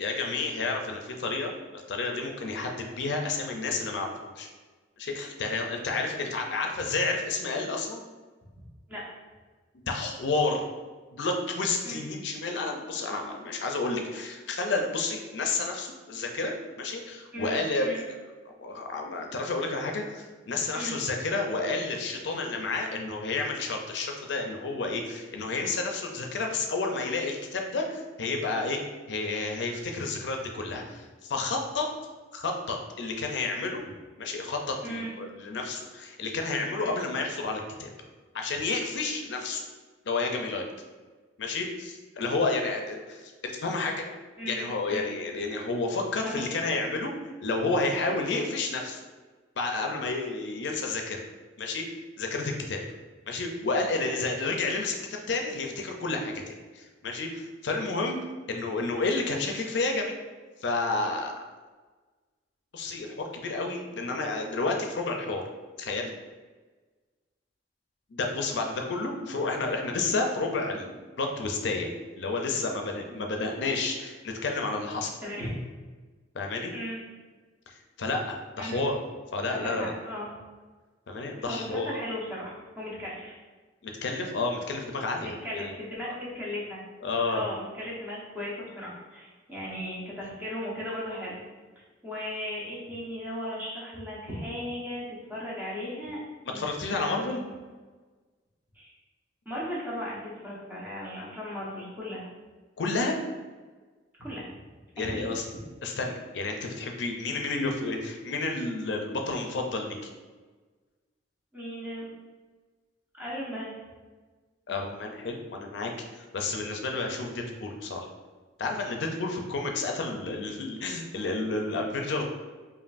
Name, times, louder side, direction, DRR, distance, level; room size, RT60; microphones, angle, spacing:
voice 1, 0.0-1.5 1.9-4.5 5.0-8.0 9.9-10.6 11.1-17.9 18.6-28.8 29.1-31.9 32.3-33.8 34.2-37.9 38.3-39.6 40.1-40.6 41.4-44.0 44.5-47.1 47.4-49.0 49.6-51.2 51.6-51.8 52.2-52.8 53.3-55.0 55.3-58.2 58.5-60.2 60.6-61.4 62.7-65.4 65.8-66.1 68.1-71.9 72.2-75.1 76.3-76.7 77.7-78.9 79.3-79.9 81.1-82.0 83.8-85.7 87.0-87.5 96.5-97.4 102.8-103.2 105.0-105.4 105.8-110.0 114.7-118.1 118.6-122.2, left 3 dB, 70° left, 2 dB, 0.5 m, -30 dB
voice 2, 17.3-18.0 20.7-21.0 34.8-35.1 36.8-37.0 44.4-44.7 44.9-45.1 46.2-46.5 75.2-75.5 76.7-77.0 78.6-78.8 79.5-80.3 81.4-83.4 85.2-86.8 87.3-91.4 92.0-96.2 96.5-96.6 96.9-97.5 98.7-98.9 99.4-102.2 104.2-104.5 105.0-105.3 111.5-112.1 113.2-113.8, left 1 dB, 10° right, -6 dB, 1.1 m, -36 dB
5.3 x 2.5 x 2.5 m, 1.3 s
head